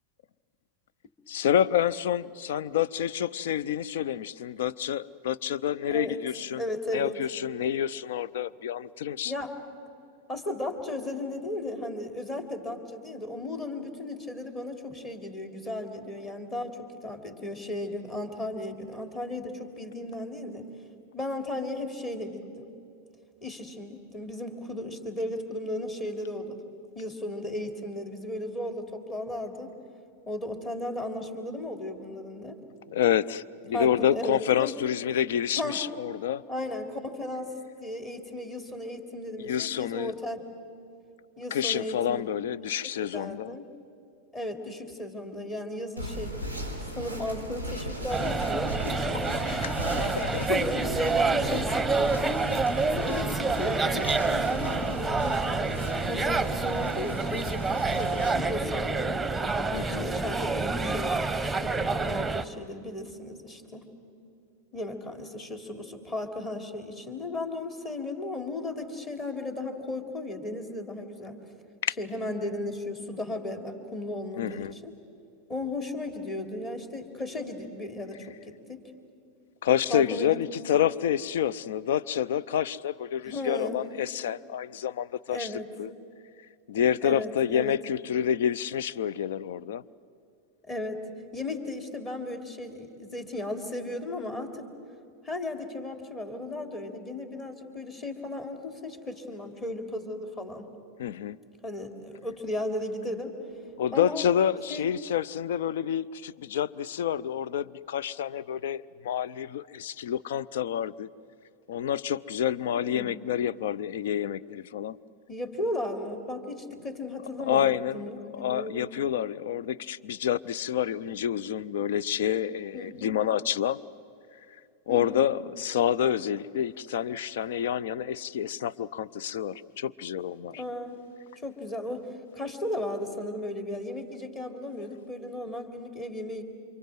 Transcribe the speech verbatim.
Serap en son sen Datça'yı çok sevdiğini söylemiştin. Datça, Datça'da nereye Evet, gidiyorsun? evet, Ne evet. yapıyorsun? Ne yiyorsun orada? Bir anlatır mısın? Ya aslında Datça özelinde değil de hani özellikle Datça değil de o Muğla'nın bütün ilçeleri bana çok şey geliyor, güzel geliyor. Yani daha çok hitap ediyor şeye göre, Antalya'ya göre. Antalya'yı da çok bildiğimden değil de ben Antalya'ya hep şeyle gittim. İş için gittim. Bizim kurum, işte devlet kurumlarının şeyleri olur. Yıl sonunda eğitimleri bizi böyle zorla toplarlardı. Orada otellerle anlaşmaları mı oluyor bunların da? Evet. Bir de Farklı, orada evet. konferans turizmi de gelişmiş Ha, orada. aynen konferans diye eğitimi, yıl sonu Yıl eğitimlerimizi biz o sonu, otel yıl sonu kışın falan böyle düşük sezonda. eğitimlerdi. Evet, düşük sezonda yani yazın şey sanırım aldıkları teşvikler yetiyor. Thank you so much. That's a gamer. Yeah, the breezy by. Yeah, nice to see you here. I heard about the Orada şeyleri bilirsiniz işte. Yemekhanesi, şu su bu su, parkı her şey içinde. Ben de onu sevmiyorum ama Muğla'daki şeyler böyle daha koy koy ya. Denizi de daha güzel. Şey hemen derinleşiyor. Su daha berrak, kumlu Hı olmadığı hı. için. O hoşuma gidiyordu. Ya işte Kaş'a gidip bir ya da çok gittik. Kaş da Farklı güzel. bir İki tarafta esiyor aslında. Datça'da, Kaş'ta böyle rüzgar ha, alan, esen, aynı zamanda evet. taşlıklı. Diğer tarafta Evet, yemek evet. kültürü de gelişmiş bölgeler orada. Evet. Yemek de işte ben böyle şey zeytinyağlı seviyordum ama artık her yerde kebapçı var. Oralar da öyle. Gene birazcık böyle şey falan olursa hiç kaçırmam. Köylü pazarı falan. Hı hı. Hani o tür yerlere giderim. O Ama o Datça'da şehir şey içerisinde böyle bir küçük bir caddesi vardı. Orada birkaç tane böyle mahalli eski lokanta vardı. Onlar çok güzel mahalli yemekler yapardı. Ege yemekleri falan. yapıyorlar mı? Bak hiç dikkatimi hatırlamadım o Aynen konuyu. a- Bilmiyorum. yapıyorlar. Orada küçük bir caddesi var ya ince uzun böyle şey Hı e, hı. limana açılan. Hı hı. Orada sağda özellikle iki tane üç tane yan yana eski esnaf lokantası var. Çok güzel onlar. Aa, çok güzel. O Kaş'ta da vardı sanırım öyle bir yer. Yemek yiyecek yer bulamıyorduk. Böyle normal günlük ev yemeği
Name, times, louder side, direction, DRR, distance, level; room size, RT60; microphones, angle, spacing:
voice 1, 1.3-6.6 6.9-9.3 32.9-36.4 39.4-40.1 41.5-43.6 49.5-50.5 59.7-60.1 71.8-71.9 74.4-74.7 79.6-85.5 85.8-85.9 86.7-89.8 101.0-101.4 103.8-111.1 111.7-115.0 117.5-123.8 124.9-130.6, left 10 dB, 55° left, 18 dB, 0.6 m, -28 dB
voice 2, 6.6-7.2 9.2-9.6 10.3-20.7 21.1-22.7 23.4-26.6 26.9-29.7 30.3-32.6 33.7-34.8 35.6-35.8 36.5-37.5 37.8-40.5 41.4-42.2 43.1-43.7 44.3-46.3 46.7-49.6 50.4-52.3 53.0-57.5 57.8-59.2 59.9-63.9 64.7-71.4 72.0-74.9 75.5-78.9 79.9-80.4 83.2-83.8 85.3-85.6 87.0-87.7 90.7-91.0 91.3-94.7 95.2-100.7 101.6-103.3 103.9-104.2 104.7-104.9 112.6-113.2 115.3-118.9 122.7-123.2 124.9-125.2 130.5-131.0 131.4-136.4, left 1 dB, 20° left, 6 dB, 3.3 m, -35 dB
sound 1, 46.0-58.3, equal, 85° left, 5.3 m, -38 dB
sound 2, 48.1-62.4, right 3 dB, 5° right, 1.2 m, -28 dB
29.0 x 26.5 x 7.7 m, 2.6 s
figure-of-eight pair, 90°, 0 cm